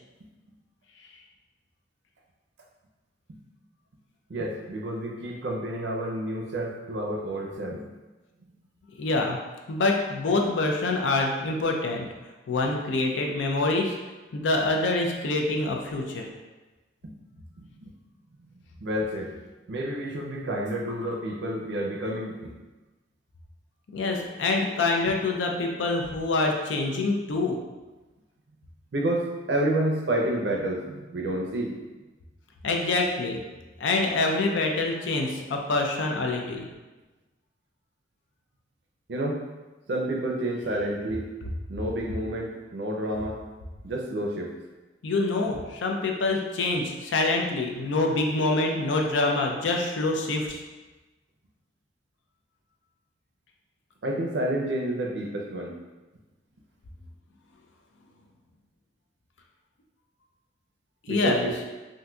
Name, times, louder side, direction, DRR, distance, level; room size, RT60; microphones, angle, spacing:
voice 1, 4.3-7.8 17.0-17.1 17.6-17.9 18.5-19.3 19.7-22.5 25.0-25.1 25.8-25.9 28.9-31.7 39.1-39.4 39.9-41.3 41.7-43.4 43.8-44.5 54.0-55.7 61.1-61.6, right 1 dB, 65° right, 0 dB, 0.5 m, -29 dB
voice 2, 9.0-9.4 9.7-12.1 12.5-14.0 14.3-16.3 23.9-27.6 32.6-33.4 33.8-36.7 45.0-50.6 61.1-61.5, left 2 dB, 80° left, 2 dB, 0.4 m, -26 dB
3.8 x 2.5 x 2.2 m, 1.2 s
head